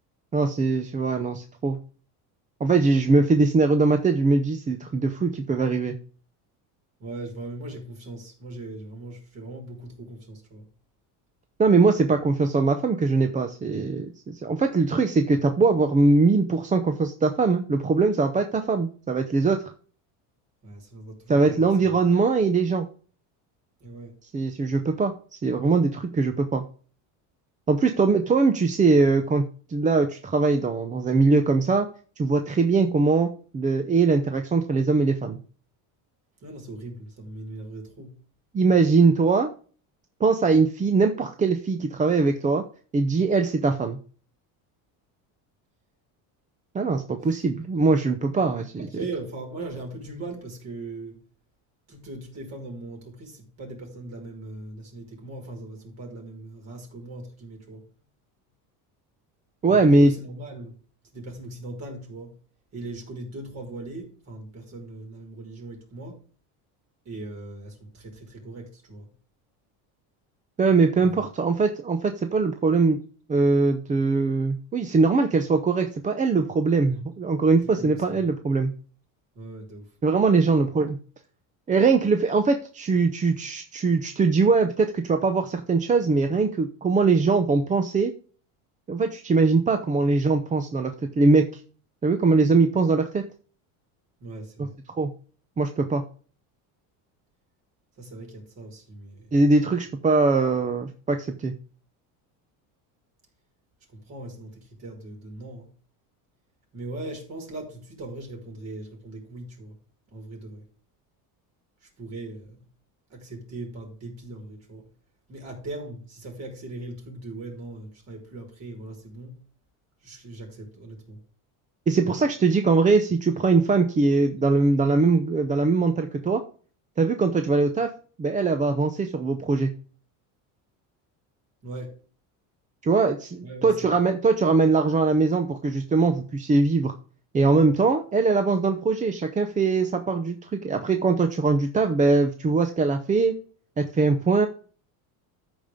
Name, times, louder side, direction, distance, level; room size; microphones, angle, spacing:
voice 1, 0.3-1.8 2.6-5.9 11.6-19.7 21.3-22.9 24.3-26.6 27.7-29.4 29.7-31.9 32.2-35.4 38.5-39.5 40.2-42.6 42.9-44.0 46.7-48.9 59.6-60.1 70.6-73.0 73.3-78.7 80.0-81.0 81.7-88.1 88.9-91.6 92.0-93.2 94.9-95.1 95.6-96.0 99.3-101.5 121.9-126.4 127.0-127.9 128.2-129.7 132.8-136.9 137.3-143.4 143.8-144.5, right 4 dB, 20° right, 0.7 m, -21 dB
voice 2, 7.0-10.7 20.6-21.6 21.9-22.0 23.8-24.2 36.4-38.2 48.9-51.2 51.9-57.8 59.7-60.7 61.1-62.3 62.7-66.2 67.1-69.1 71.0-71.2 77.6-78.3 79.3-79.9 94.2-94.8 98.0-99.4 103.9-105.7 106.7-109.8 110.1-110.7 111.8-112.6 113.1-114.9 115.3-119.4 120.0-121.2 131.6-132.1 133.4-134.0, right 2 dB, 40° right, 5.4 m, -39 dB
14.0 x 5.3 x 3.7 m
cardioid pair, 145°, 42 cm